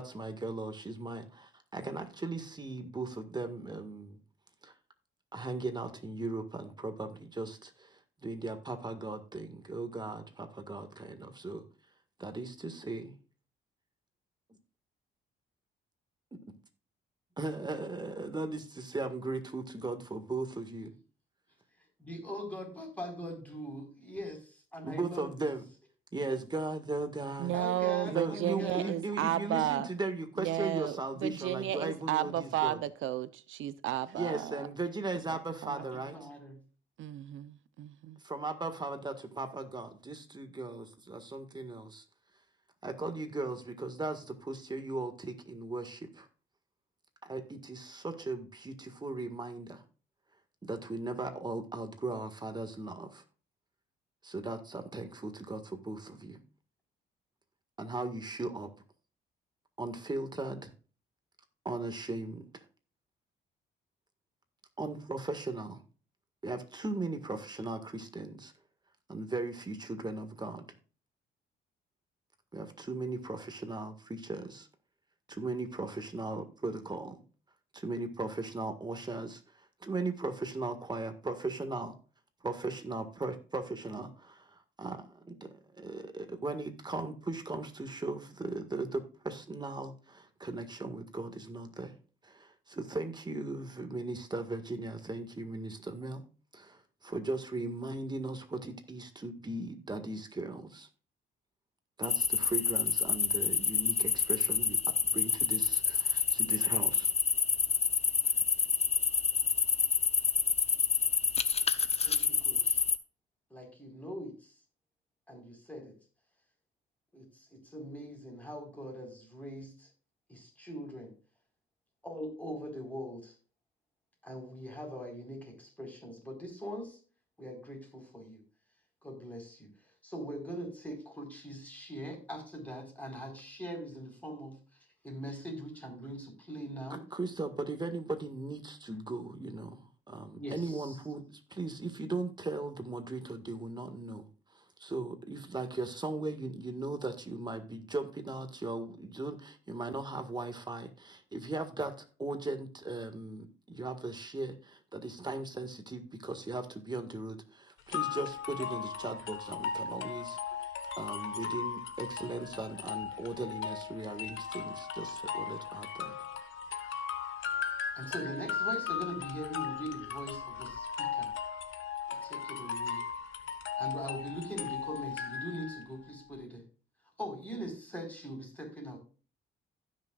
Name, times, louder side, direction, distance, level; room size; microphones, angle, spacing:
voice 1, 0.0-4.2 4.6-4.7 5.3-11.6 12.2-13.2 17.4-20.9 24.8-25.6 26.1-27.5 28.0-32.8 34.1-36.3 38.2-42.0 42.8-46.3 47.2-49.8 50.6-53.2 54.2-56.4 57.8-58.7 59.8-60.7 61.7-62.6 64.8-65.8 66.4-68.5 69.1-70.6 72.5-74.7 75.3-77.2 77.7-81.9 82.4-92.0 92.2-96.2 96.5-100.9 102.0-104.8 105.1-107.1 137.1-166.1, right 2 dB, 20° right, 1.7 m, -38 dB
voice 2, 21.8-25.5 27.5-29.0 35.7-36.6 112.0-112.8 113.5-114.5 115.3-116.0 117.1-119.9 120.3-121.1 122.0-123.3 124.2-127.0 127.4-128.4 129.0-137.0 140.4-141.0 167.9-171.3 172.1-173.0 173.8-176.6 177.2-179.0, equal, 5° left, 4.5 m, -42 dB
voice 3, 27.4-29.9 30.4-34.6 35.6-35.8 37.0-38.2, right 13 dB, 80° right, 0.7 m, -33 dB
sound 1, 102.0-113.0, left 6 dB, 30° left, 0.8 m, -28 dB
Deck The Halls Musicbox, 157.9-175.8, left 7 dB, 75° left, 1.3 m, -37 dB
16.0 x 6.5 x 2.4 m
cardioid pair, 90°, 20 cm